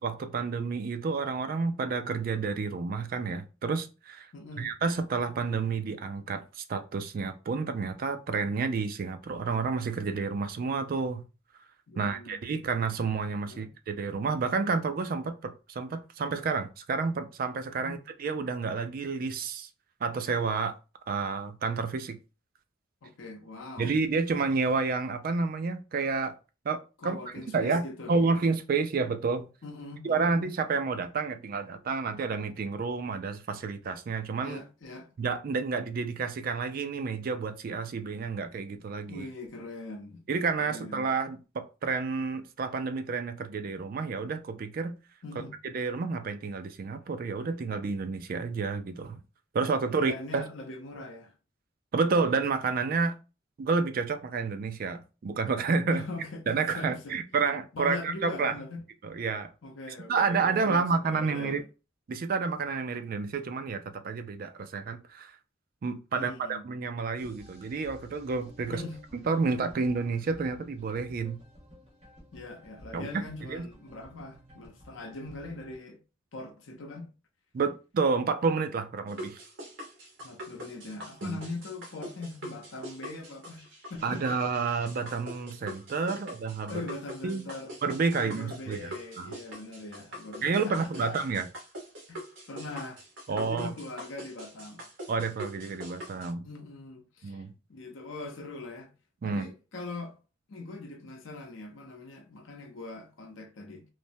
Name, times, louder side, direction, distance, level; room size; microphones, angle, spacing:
voice 1, 0.0-4.3 4.6-11.3 12.0-19.7 20.0-20.7 21.1-22.2 23.8-26.4 26.7-29.5 30.0-34.6 35.2-39.3 40.3-45.0 45.7-49.2 49.5-50.4 51.9-53.2 53.6-56.0 56.5-58.5 59.0-59.5 59.9-61.6 62.1-65.4 65.8-68.8 69.3-71.4 72.9-73.1 73.5-73.7 77.5-79.4 81.2-81.4 84.0-86.8 87.2-87.4 87.8-88.9 89.2-89.3 90.4-91.5 93.3-93.7 95.1-96.5 97.2-97.5 99.2-99.5, right 4 dB, 45° right, 0.3 m, -30 dB
voice 2, 4.3-4.7 11.9-12.4 13.5-13.7 17.8-18.0 23.0-23.9 27.0-28.1 29.6-30.4 34.4-35.1 39.1-40.3 40.6-41.0 45.2-45.5 49.8-51.3 55.9-56.4 56.8-57.2 57.7-58.8 59.6-61.6 66.1-66.6 68.7-69.0 72.3-76.0 76.3-77.1 80.2-83.6 83.9-84.4 86.1-86.2 86.7-87.8 88.1-91.2 92.1-92.2 92.5-93.0 93.3-94.8 96.4-97.4 97.7-98.9 99.2-100.2 100.5-103.9, left 2 dB, 75° left, 0.7 m, -41 dB
sound 1, 67.2-75.8, equal, 30° right, 1.3 m, -54 dB
sound 2, 79.1-96.3, equal, 70° right, 1.0 m, -44 dB
3.2 x 2.0 x 2.6 m
head